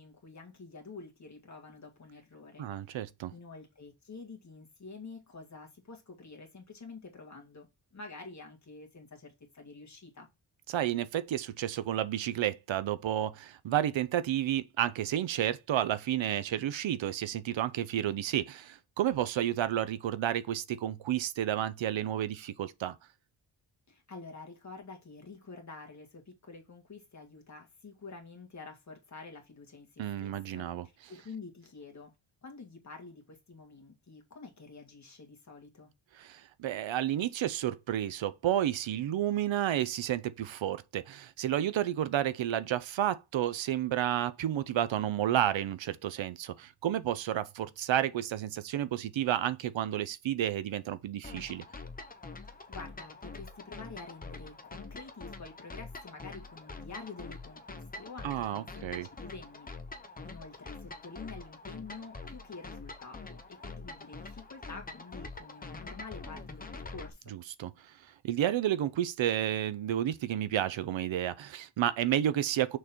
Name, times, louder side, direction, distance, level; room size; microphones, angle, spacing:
voice 1, 0.0-2.7 3.3-10.3 23.9-30.7 31.1-32.1 32.4-35.9 52.7-59.7 60.2-67.3, left 4 dB, 35° left, 1.8 m, -48 dB
voice 2, 2.6-3.3 10.7-23.0 30.0-30.9 36.2-51.6 58.2-59.1 67.6-67.7 68.2-72.8, right 11 dB, 75° right, 0.6 m, -31 dB
sound 1, 51.2-67.1, left 3 dB, 20° left, 0.6 m, -45 dB
6.3 x 3.8 x 4.3 m
wide cardioid pair, 150°, 46 cm